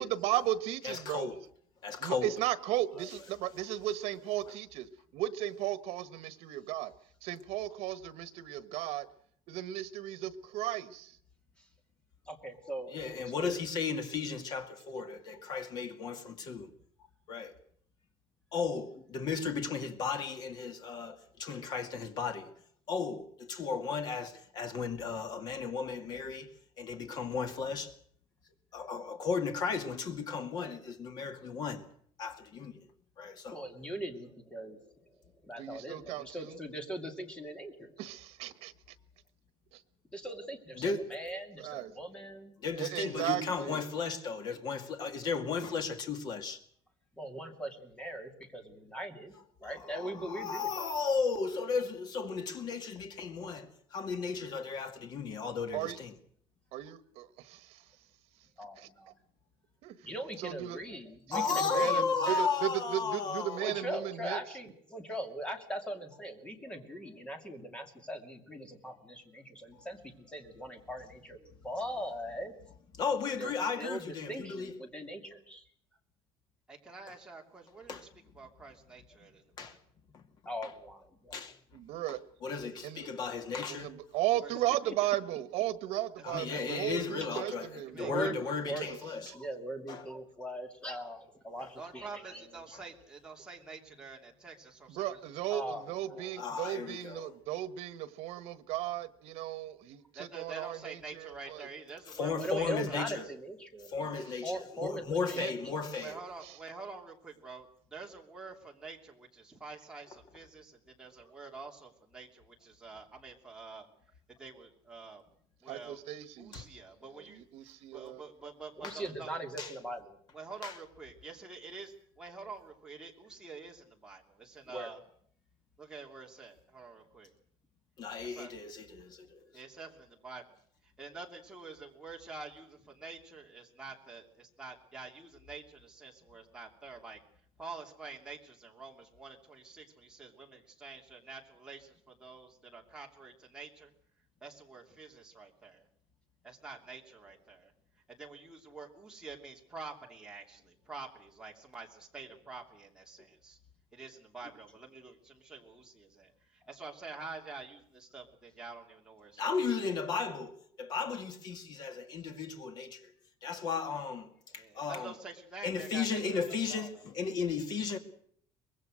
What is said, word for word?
what the Bible teaches. That's cold. That's cold. It's not cold. This is this is what Saint Paul teaches. What Saint Paul calls the mystery of God. Saint Paul calls the mystery of God the mysteries of Christ. Okay, so yeah, and what does he say in Ephesians chapter four that, that Christ made one from two, right? Oh, the mystery between his body and his uh between Christ and his body. Oh, the two are one as as when uh, a man and woman marry and they become one flesh. Uh, according to Christ, when two become one, it is numerically one after the union, right? So well, in unity because that's how it is. There's still, there's still distinction in nature. There's still distinction. There's still a man. There's still a woman. They're distinct, exactly. But you count one flesh though. There's one. Fle- is there one flesh or two flesh? Well, one flesh in marriage because we're united, right? That we believe. Oh, so there's so when the two natures became one, how many natures are there after the union? Although they're are distinct. You, are you? Uh, oh no. You know we can so agree. The, we oh, can agree. Do the, do the, do the man and woman match? Actually, well, Joe, actually, that's what I've been saying. We can agree, and actually, what Damascus says, we agree there's a composition nature. So in a sense, we can say there's one incarnate nature, but oh, we agree. I agree with you. Distinction within natures. Hey, can I ask you a question? Where does it speak about Christ's nature? Oh, bruh. What does it speak about his nature? All throughout the Bible. All throughout the Bible. I mean, yeah, it is real. The, the word, the word became flesh. Yeah, the word became flesh. Uh, Colossians. The only problem is it don't say it don't say nature there in that text. That's what Bro, though, though being ah, though being the though being the form of God, you know, he took that, on that don't say nature, nature right there. That's form, form is nature. nature. Form is nature. Morphe, morphe. Wait, hold on. Wait, hold on, real quick, bro. There's a word for nature which is physis or physis, and then there's a word also for nature which is uh I mean for uh that they would uh well, ousia. But when you but but but, but, but ousia does no, not exist in the Bible. Wait, hold on real quick. Yes, it it is. Wait, hold on real quick. It, ousia is in the Bible. It's in uh where? Look at where it's at. Hold on real quick. Nah, it, it is. It is. It is. It's definitely in the Bible. And another thing too is the word y'all using for nature is not the it's not y'all using nature in the sense where it's not there. Like Paul explained natures in Romans one and twenty-six when he says women exchange their natural relations for those that are contrary to nature. That's the word physis right there. That's not nature right there. And then we use the word ousia, it means property actually. Properties, like somebody's estate of property in that sense. It is in the Bible though, but let me go, let me show you what ousia is at. That's what I'm saying. How is y'all using this stuff, but then y'all don't even know where it's I'm from. using it in the Bible. The Bible uses feces as an individual nature. That's why um, um in Ephesians, in Ephesians, in, in Ephesians,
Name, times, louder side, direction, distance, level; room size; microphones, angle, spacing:
voice 1, 0.0-1.3 2.0-6.9 7.2-9.1 9.5-11.2 35.6-36.6 38.0-38.9 39.7-39.8 41.6-41.9 42.8-43.8 55.7-56.0 56.7-57.9 58.8-58.9 59.8-60.1 60.4-60.8 61.3-64.4 81.7-82.2 82.8-83.1 83.7-88.3 89.3-89.4 94.9-101.7 104.0-104.2 105.4-105.5 105.9-106.1 106.4-106.6 115.7-116.6 117.0-118.2, right 13 dB, 75° right, 1.4 m, -36 dB
voice 2, 0.8-1.4 1.8-2.3 12.9-16.7 17.3-17.5 18.5-22.5 22.9-26.5 26.8-27.9 28.7-31.8 32.2-32.9 33.2-33.7 40.8-41.2 42.6-46.6 49.7-56.1 61.3-63.7 73.0-74.7 77.9-78.1 79.6-79.8 80.1-80.2 81.3-81.6 82.4-83.9 86.2-87.7 88.0-89.3 89.9-90.1 92.7-92.8 96.4-97.3 102.1-103.3 103.9-104.5 104.8-106.2 116.5-116.6 118.8-119.0 119.6-119.7 120.6-120.8 128.0-129.5 159.4-163.1 163.4-165.1 165.6-168.0, left 5 dB, 40° left, 2.4 m, -35 dB
voice 3, 12.3-13.5 17.0-17.1 33.5-34.9 35.4-37.9 40.1-42.6 47.1-50.9 58.6-59.2 60.0-62.4 63.6-72.8 73.3-75.6 80.4-81.4 87.9-88.3 88.6-92.6 95.5-96.4 102.4-103.9 104.4-105.8 118.8-120.2 124.7-124.9, right 1 dB, 10° left, 2.6 m, -41 dB
voice 4, 76.7-78.1 78.3-79.8 84.4-84.5 86.3-87.1 87.9-88.8 91.8-95.2 100.1-103.2 106.0-113.9 114.4-115.2 115.6-116.0 116.4-117.5 117.9-119.3 120.3-125.0 125.8-127.3 128.2-128.5 129.5-130.4 131.0-137.2 137.6-143.9 144.4-145.9 146.4-147.7 148.1-153.6 153.9-159.5 164.5-167.0, right 4 dB, 5° right, 3.0 m, -48 dB
24.0 x 21.0 x 6.4 m
cardioid pair, 175°, 10 cm